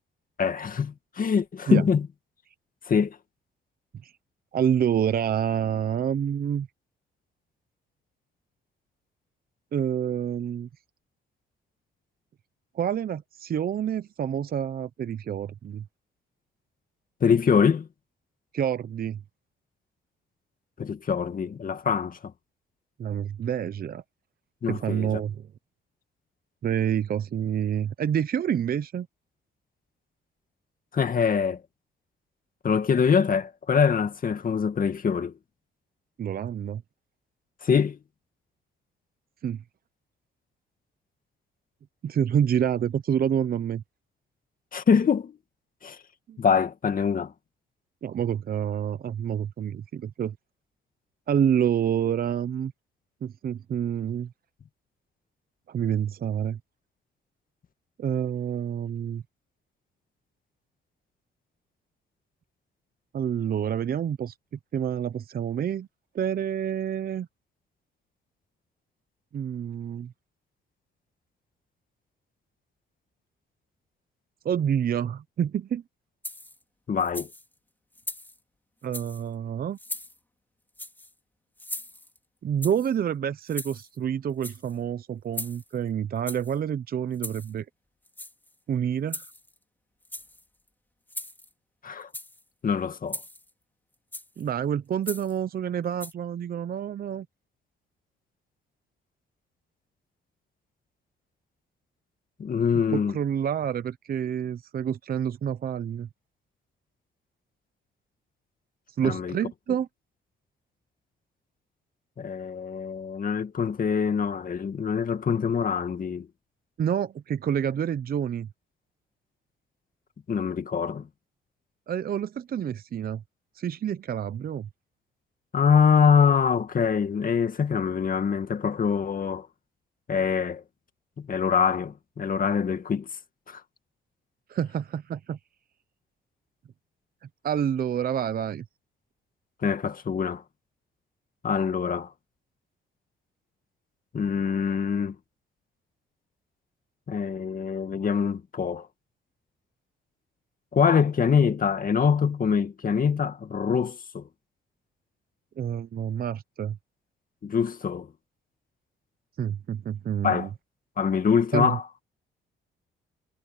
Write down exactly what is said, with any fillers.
Eh. Vediamo. Sì. Allora, mm, ehm, quale nazione è famosa per i fiordi? Per i fiori? Fiordi, Per i fiordi, la Francia, la Norvegia, che Norvegia. fanno dei cosi... E dei fiori invece? Eh, te lo chiedo io a te, qual è la nazione famosa per i fiori? L'Olanda. Sì, Mm. Ti sono girate, hai fatto tu la domanda a me. vai, fanne una. No, ma tocca... Ah, ma tocca a me, sì, perché... Allora... mm, mm, mm, fammi pensare. Ehm, allora, vediamo un po' su che tema la possiamo mettere. Mm, oddio. Vai. Ah, dove dovrebbe essere costruito quel famoso ponte in Italia? Quale regioni dovrebbe unire? Non lo so. Dai, quel ponte famoso che ne parlano, dicono no, no. Può Mm, crollare perché stai costruendo su una faglia. Sullo non mi ricordo. stretto? Eh, non è il ponte, no, è il- non era il ponte Morandi, No, che collega due regioni. non mi ricordo. Eh, oh, lo stretto di Messina, Sicilia e Calabria. Oh. Ah, ok. E sai che non mi veniva in mente proprio... È, è l'orario, è l'orario del quiz. Allora, vai, vai. Te ne faccio una. Allora, mm, eh, vediamo un po'. Quale pianeta è noto come il pianeta rosso? Eh, no, Marte. Giusto? Vai, fammi Al- l'ultima.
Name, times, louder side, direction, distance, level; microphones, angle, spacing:
voice 1, 0.4-2.1 2.9-3.2 17.2-17.9 20.8-22.2 24.6-25.2 30.9-31.6 32.6-35.3 37.6-38.0 44.7-45.4 45.8-46.0 46.4-47.3 76.9-77.3 91.8-92.1 92.6-93.2 102.4-103.2 109.0-109.4 112.2-116.3 120.3-121.1 125.5-129.5 130.1-130.6 131.2-133.1 133.5-133.6 139.6-140.4 141.4-142.1 144.1-145.1 147.1-148.9 150.7-154.2 157.4-158.1 160.2-160.5 161.0-161.8, left 6 dB, 45° left, 2.1 m, -24 dB
voice 2, 4.5-6.7 9.7-10.7 12.7-15.8 18.5-19.2 23.0-24.0 24.7-25.5 26.6-29.1 36.2-36.8 39.4-39.6 42.0-43.8 46.3-46.4 48.0-50.4 51.3-52.7 53.2-54.3 55.7-56.6 58.0-59.2 63.1-64.3 64.7-65.9 66.1-67.3 69.3-70.1 74.4-75.8 78.8-79.8 82.4-87.7 88.7-89.3 94.4-97.3 102.9-106.1 109.0-109.9 116.8-118.5 121.9-123.2 123.6-124.7 134.5-135.4 137.4-138.6 155.6-156.8 159.4-160.5 161.5-161.8, right 9 dB, 50° right, 0.8 m, -28 dB
sound 1, 76.2-76.6 77.0-77.5 77.9-78.4 78.8-79.2 79.8-80.2 80.7-81.1 81.6-82.2 82.6-82.9 83.5-84.0 84.3-84.7 85.3-85.8 86.3-86.6 87.1-87.5 88.1-88.5 89.1-89.6 90.0-90.4 91.1-91.5 92.0-92.4 93.1-93.5 94.1-94.4 95.0-95.4 96.0-96.1, left 1 dB, 10° left, 3.6 m, -39 dB
cardioid pair, 90°, 20 cm